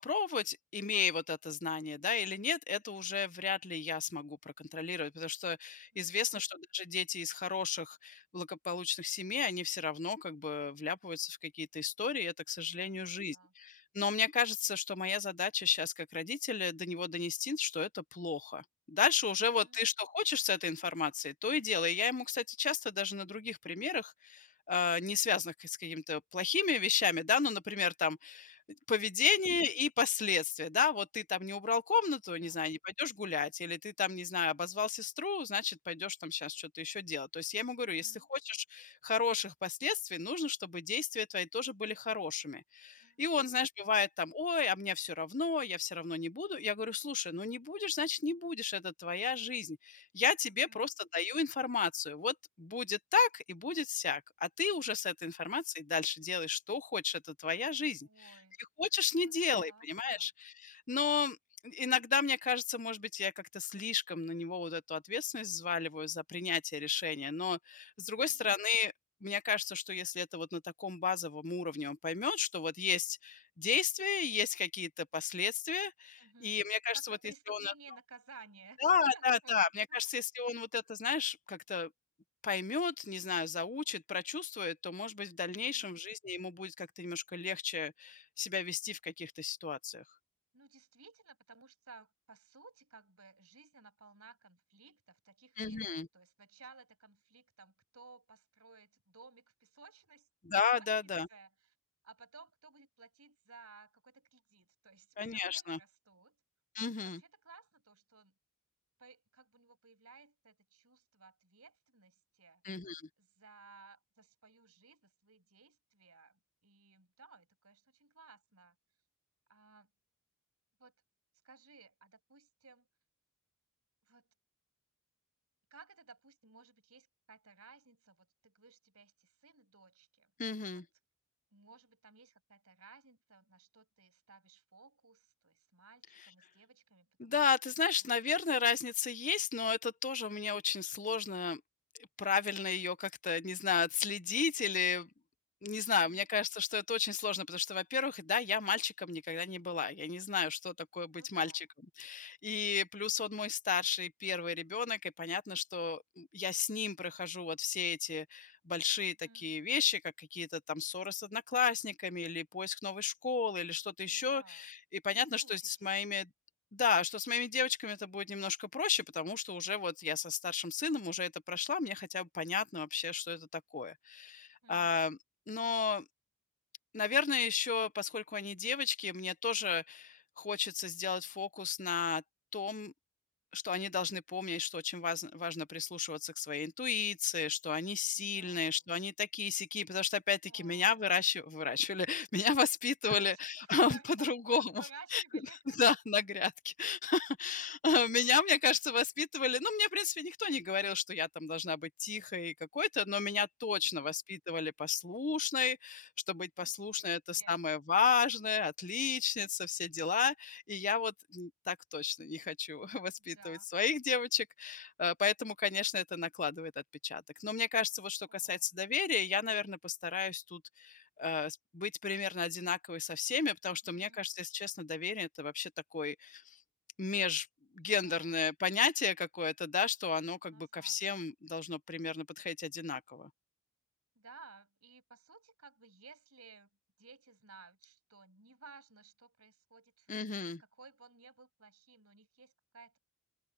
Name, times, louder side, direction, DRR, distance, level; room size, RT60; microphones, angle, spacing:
voice 1, 0.0-28.6 28.9-58.1 58.8-61.4 61.6-68.9 69.2-77.2 77.5-77.7 78.8-81.9 82.4-90.0 95.6-96.1 100.5-101.3 105.2-105.8 106.8-107.2 112.6-113.0 130.4-130.8 137.2-141.6 142.2-145.1 145.6-151.7 152.0-166.3 166.7-175.2 175.5-176.0 176.9-182.2 182.5-182.9 183.5-194.8 195.1-195.2 195.8-216.7 217.0-226.4 227.0-227.5 227.8-233.3 240.1-240.6, left 6 dB, 35° left, 0.7 m, -33 dB
voice 2, 5.9-6.3 12.8-13.5 19.5-19.8 29.2-29.4 32.4-32.6 37.8-38.3 43.0-43.4 50.5-50.9 58.0-58.6 59.2-59.3 59.6-60.3 68.0-68.4 76.2-76.6 76.9-79.5 79.9-80.0 80.4-80.6 85.6-86.0 90.5-100.3 100.8-101.7 102.0-106.4 106.9-108.3 109.0-112.6 113.2-118.7 119.5-119.9 120.8-120.9 121.4-122.9 124.0-124.3 125.7-130.3 130.7-130.8 131.5-137.4 138.0-138.2 145.8-146.3 151.1-151.6 159.1-159.6 164.1-164.7 165.1-166.0 174.6-174.9 188.1-188.9 190.5-191.3 193.0-195.8 203.8-204.2 206.6-207.6 213.2-213.7 218.3-218.7 223.7-224.3 227.8-228.4 230.5-231.3 234.1-236.7 237.0-243.0, right 4 dB, 85° right, 6.5 m, -57 dB
open air
head